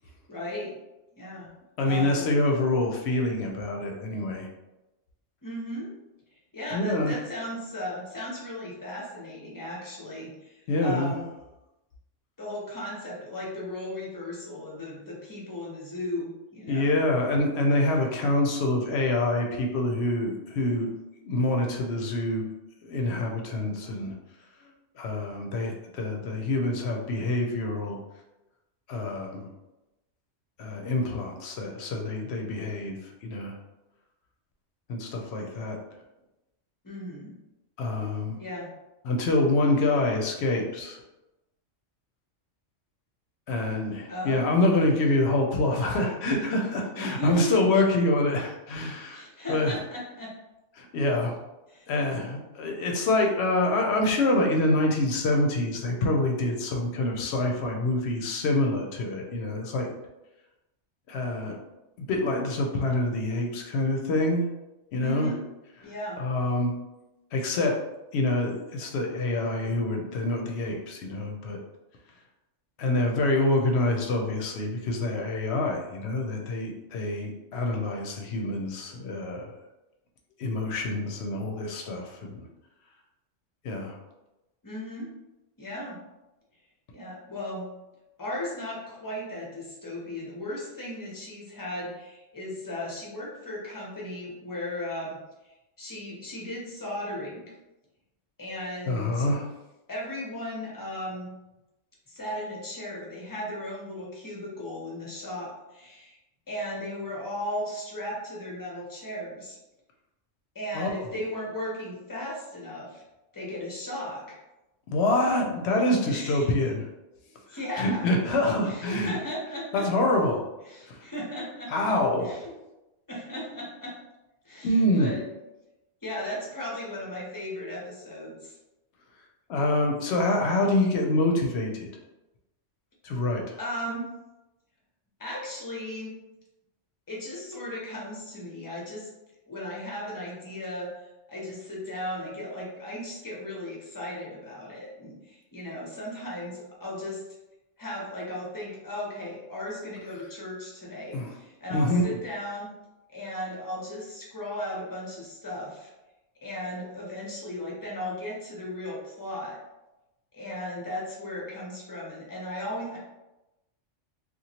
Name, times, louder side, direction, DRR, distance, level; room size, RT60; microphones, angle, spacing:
voice 1, 0.3-0.7 1.1-1.6 1.8-2.3 5.4-5.9 6.5-11.3 12.4-17.0 36.8-37.4 38.4-38.7 44.1-44.5 47.0-47.6 49.1-50.3 51.7-51.9 65.0-65.4 65.8-66.2 84.6-85.1 85.6-86.0 86.9-87.7 88.2-95.2 95.8-97.5 98.4-99.2 99.9-101.3 102.1-106.2 106.5-109.6 110.5-113.0 113.3-114.4 116.0-116.7 117.5-118.0 118.7-119.8 120.7-122.0 122.2-122.5 123.1-123.9 124.4-125.2 126.0-128.5 133.6-134.1 135.2-136.1 137.1-139.1 139.5-147.2 147.8-152.7 153.1-155.9 156.4-159.6 160.3-163.0, left 1 dB, 20° left, -4 dB, 0.6 m, -36 dB
voice 2, 1.8-4.5 6.7-7.1 10.7-11.1 16.7-20.9 21.2-22.5 22.9-24.1 25.0-28.0 28.9-29.5 30.6-33.5 34.9-35.8 37.8-38.4 39.0-41.0 43.5-49.8 50.8-51.4 51.9-59.9 61.1-61.6 62.0-64.4 64.9-65.3 66.2-66.7 67.3-67.7 68.1-71.6 72.8-79.5 80.4-82.4 83.6-84.0 98.9-99.5 110.7-110.9 114.9-116.9 117.8-119.2 119.7-120.4 120.9-121.0 121.7-122.4 124.6-125.1 129.5-131.9 133.0-133.6 151.1-151.3 151.7-152.0, left 2 dB, 70° left, 1 dB, 0.8 m, -26 dB
2.9 x 2.3 x 2.8 m, 0.98 s
omnidirectional pair, 1.2 m